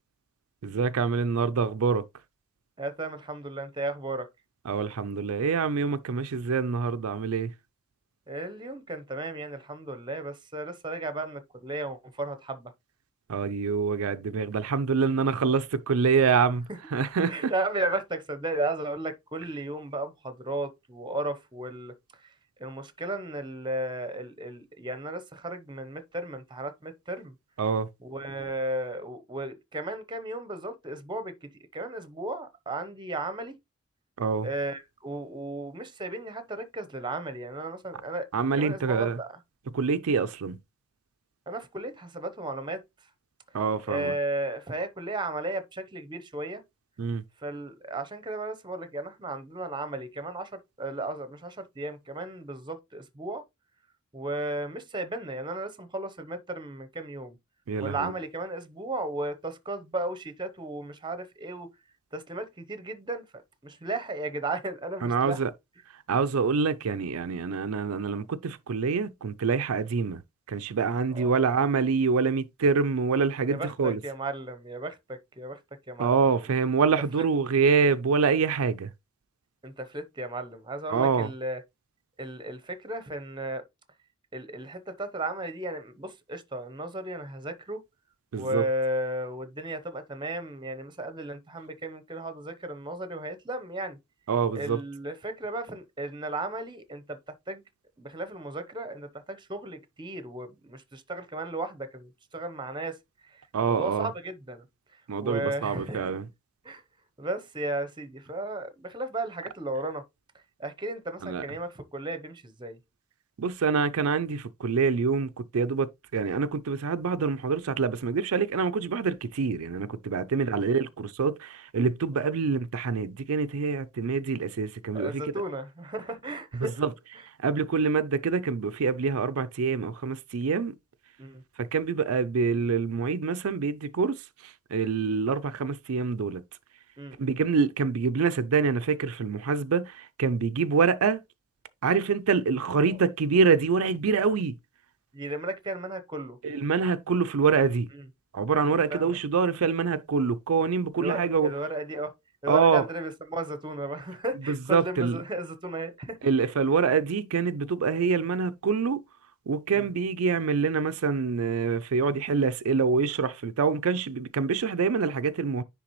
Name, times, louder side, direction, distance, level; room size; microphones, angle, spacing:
voice 1, 0.6-2.0 4.7-7.5 13.3-17.5 27.6-27.9 34.2-34.5 38.3-39.2 39.7-40.6 43.5-44.1 47.0-47.2 57.7-58.1 65.0-65.5 66.1-70.2 70.5-74.0 76.0-78.9 80.9-81.3 88.3-88.6 94.3-94.8 103.5-104.1 105.1-106.2 111.2-111.4 113.4-115.9 116.1-125.2 126.6-126.9 127.4-130.7 131.6-134.2 134.7-136.4 137.2-141.2 141.8-144.6 146.4-147.9 148.3-151.5 152.5-152.9 154.5-155.2 156.2-159.0 159.5-165.6, right 5 dB, 90° right, 0.5 m, -25 dB
voice 2, 2.8-4.3 8.3-12.7 16.7-16.8 17.3-21.9 22.6-27.3 28.0-33.5 34.4-38.3 38.6-39.3 41.5-42.8 43.9-46.6 47.4-53.4 54.1-57.4 57.8-61.7 62.1-63.2 63.6-65.4 71.1-71.5 73.5-75.6 75.9-76.1 77.1-77.2 79.6-81.6 82.2-83.6 84.3-87.8 88.4-94.0 94.5-97.2 97.5-97.6 98.0-103.0 103.3-103.4 103.7-104.6 105.2-106.1 106.6-106.8 107.2-110.0 110.6-112.8 120.4-120.6 122.1-122.3 124.9-126.8 131.2-131.4 137.0-137.3 142.9-143.0 145.1-146.4 147.9-148.0 148.6-149.2 151.0-152.1 152.4-156.5 159.7-159.9, right 2 dB, 20° right, 0.8 m, -34 dB
9.9 x 3.4 x 3.1 m
head